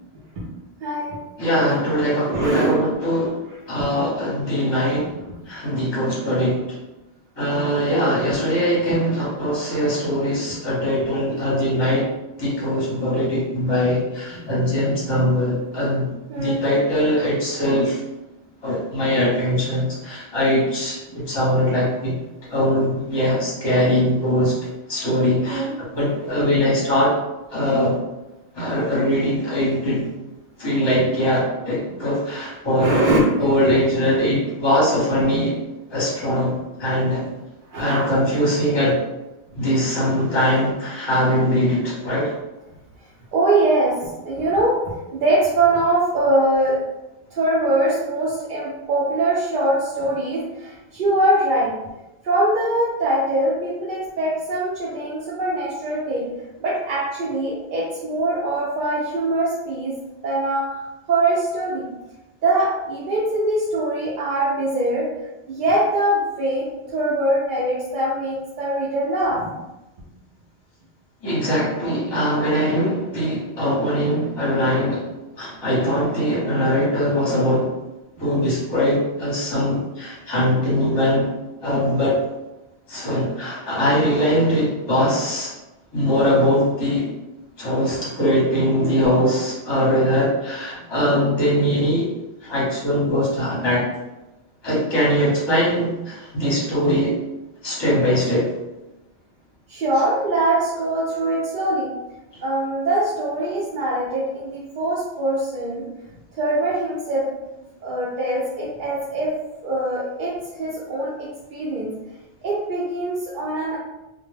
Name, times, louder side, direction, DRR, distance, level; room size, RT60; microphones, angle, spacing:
voice 1, 0.8-1.2 2.3-2.8 7.9-8.0 8.3-8.4 8.9-9.0 16.3-16.6 21.1-21.2 25.5-25.7 31.9-32.0 32.7-33.5 37.7-38.1 43.3-44.8 45.1-46.8 47.3-51.7 52.2-56.3 56.6-59.9 60.2-60.7 61.1-61.9 62.4-65.0 65.5-69.6 88.8-89.1 99.7-101.9 102.4-105.9 106.4-107.2 107.8-109.3 109.6-111.9 112.4-113.8, right 1 dB, 60° right, -6 dB, 0.5 m, -22 dB
voice 2, 1.4-3.4 3.7-5.1 5.5-6.6 7.4-12.1 12.4-16.1 16.3-18.0 18.6-22.2 22.5-24.5 24.9-27.1 27.5-28.0 28.5-30.1 30.6-35.5 35.9-37.3 37.8-39.0 39.5-42.3 71.2-75.1 75.4-77.7 78.2-81.3 81.6-82.2 82.9-85.5 85.9-87.1 87.6-92.1 92.4-93.8 94.6-97.1 97.6-98.5, equal, 25° left, -6 dB, 0.8 m, -21 dB
2.2 x 2.1 x 3.2 m, 1.0 s
omnidirectional pair, 1.2 m